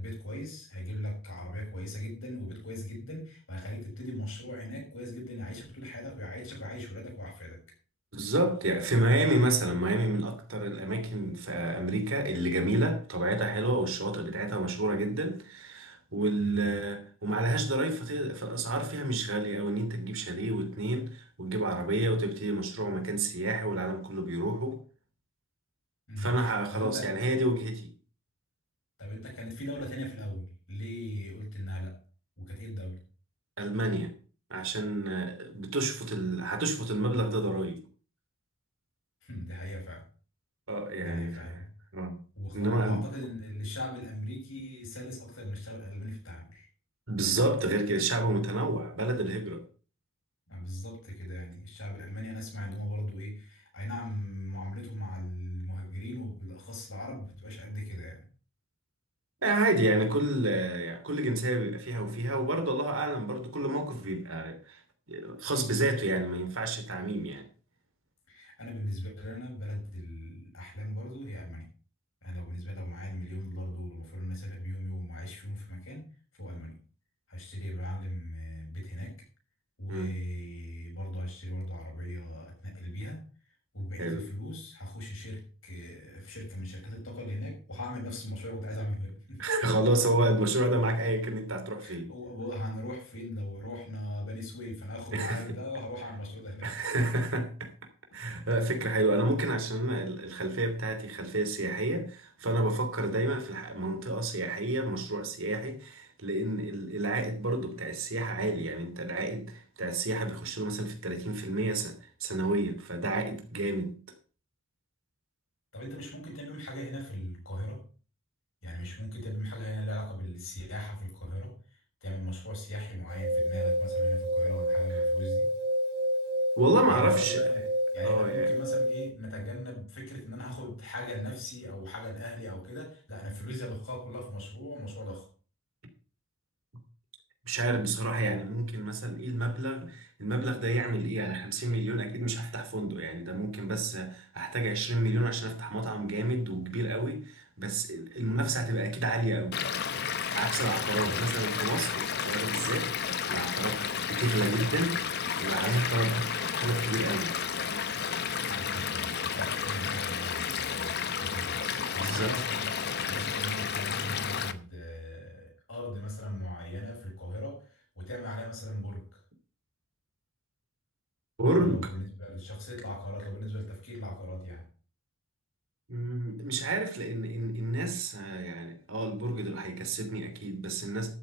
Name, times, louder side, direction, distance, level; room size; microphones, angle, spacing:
voice 1, 0.0-7.6 16.4-16.7 26.1-27.2 29.0-32.0 32.4-33.0 39.2-40.1 41.0-41.7 42.3-46.7 50.5-58.2 68.3-71.7 72.2-76.1 76.3-76.8 77.3-79.2 79.8-83.2 83.7-89.4 91.8-97.0 115.7-117.8 118.6-121.6 122.0-125.5 126.9-127.7 127.9-135.3 150.8-151.2 158.5-169.2 171.6-174.7, left 1 dB, 80° left, 6.6 m, -39 dB
voice 2, 8.1-24.8 26.2-27.8 33.6-34.1 34.5-37.8 40.7-41.5 41.9-42.1 42.5-43.0 47.1-49.6 59.4-64.8 65.1-67.5 79.9-80.2 84.0-84.3 89.4-92.1 95.1-95.4 96.6-97.7 98.1-113.9 126.6-127.4 128.0-128.5 137.4-149.6 150.3-152.9 153.3-155.0 155.4-157.3 161.2-162.4 171.4-171.9 175.9-181.1, right 2 dB, 85° right, 3.1 m, -30 dB
sound 1, 123.1-129.1, equal, 50° right, 1.8 m, -28 dB
Stream / Liquid, 149.5-164.5, left 7 dB, 55° left, 0.8 m, -32 dB
12.5 x 8.6 x 5.3 m
head